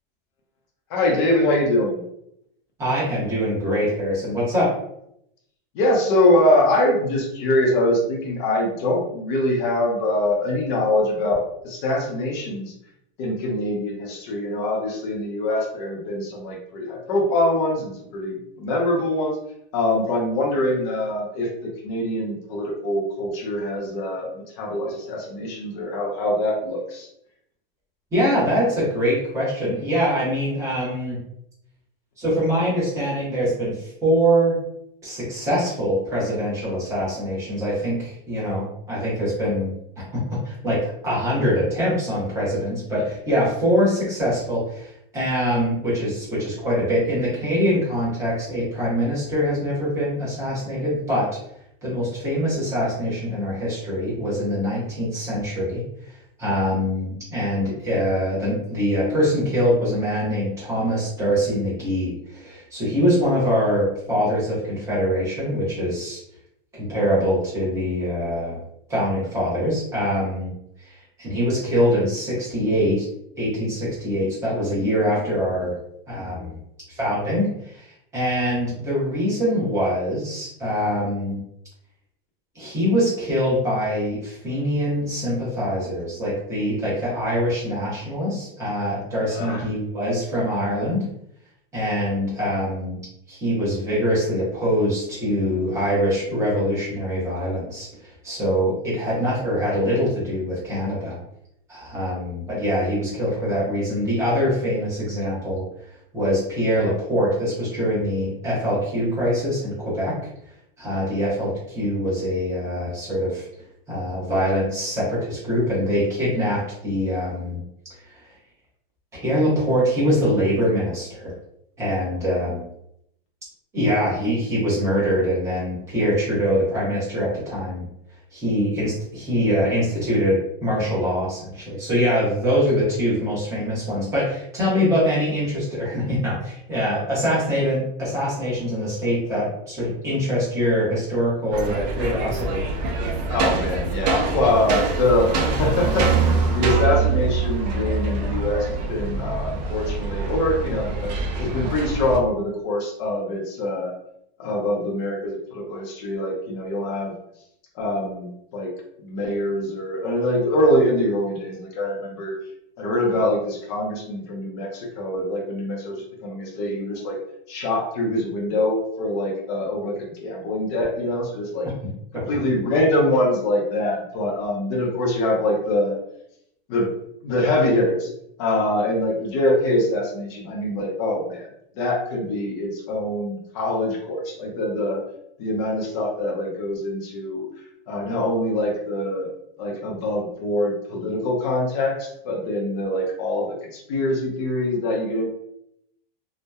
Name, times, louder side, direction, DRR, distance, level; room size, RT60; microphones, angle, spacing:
voice 1, 0.9-2.0 5.7-12.7 13.2-19.4 19.7-27.1 89.3-89.6 143.3-145.3 145.6-153.9 154.4-157.1 157.8-158.7 159.0-162.3 162.8-166.0 166.2-167.2 167.5-171.7 172.2-176.0 176.7-176.9 177.2-178.1 178.4-181.5 181.8-185.0 185.4-187.5 187.9-195.3, left 1 dB, 30° left, -2 dB, 0.5 m, -24 dB
voice 2, 2.8-4.7 28.1-31.2 32.2-34.6 35.0-39.7 40.1-51.3 51.8-55.8 56.4-66.2 66.7-68.6 68.9-70.5 70.9-73.1 73.4-75.8 76.1-76.5 77.0-81.4 82.5-91.1 91.7-93.0 93.3-97.9 98.2-101.2 101.7-105.6 106.1-110.1 110.8-113.5 113.9-117.6 118.1-118.2 119.2-121.3 121.8-122.7 123.7-127.9 128.3-142.6, equal, 10° right, -8 dB, 0.7 m, -23 dB
sound 1, 141.5-152.2, right 4 dB, 45° right, 0.4 m, -24 dB
2.8 x 2.1 x 2.2 m, 0.75 s
supercardioid pair, 170°, 30 cm